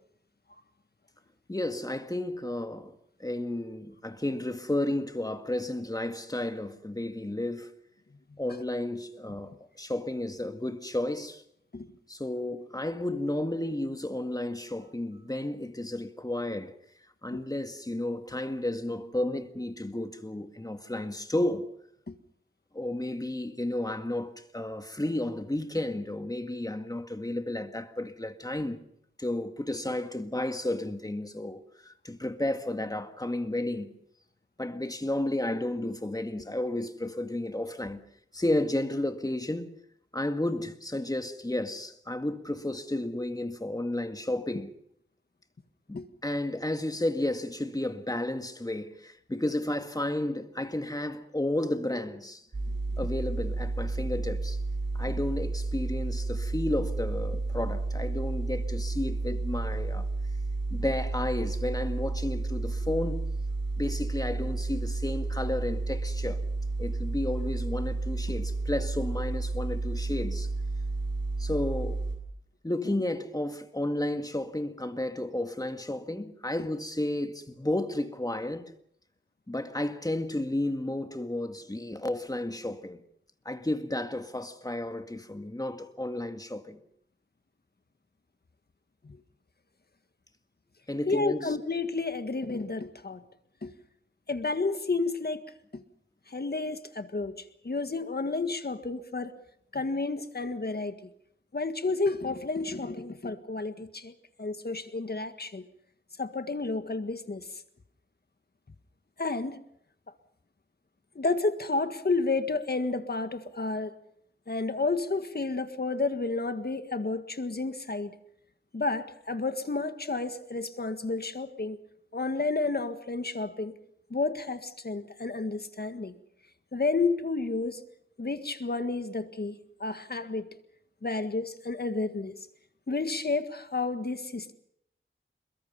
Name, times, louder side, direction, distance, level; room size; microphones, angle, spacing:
voice 1, 1.5-2.9 3.2-7.7 8.4-11.4 12.1-16.7 17.2-21.7 22.7-28.8 29.2-33.9 34.6-38.0 38.3-39.7 40.1-44.7 45.9-46.0 46.2-52.5 53.0-54.6 54.9-60.1 60.7-63.3 63.8-66.4 66.8-70.5 71.4-72.0 72.6-78.7 79.5-83.0 83.5-86.8 90.9-91.6, left 1 dB, 20° left, 1.9 m, -32 dB
sound 1, 52.5-72.2, right 3 dB, 60° right, 7.2 m, -31 dB
voice 2, 91.1-93.2 93.6-93.7 94.3-95.4 95.7-95.8 96.3-99.3 99.7-101.0 101.5-104.1 104.4-105.6 106.2-107.5 109.2-109.6 111.1-114.0 114.5-118.1 118.7-121.8 122.1-123.7 124.1-126.2 126.7-127.8 128.2-130.5 131.0-132.3 132.9-134.5, left 3 dB, 50° left, 1.7 m, -31 dB
28.0 x 22.0 x 5.6 m
wide cardioid pair, 85°, 21 cm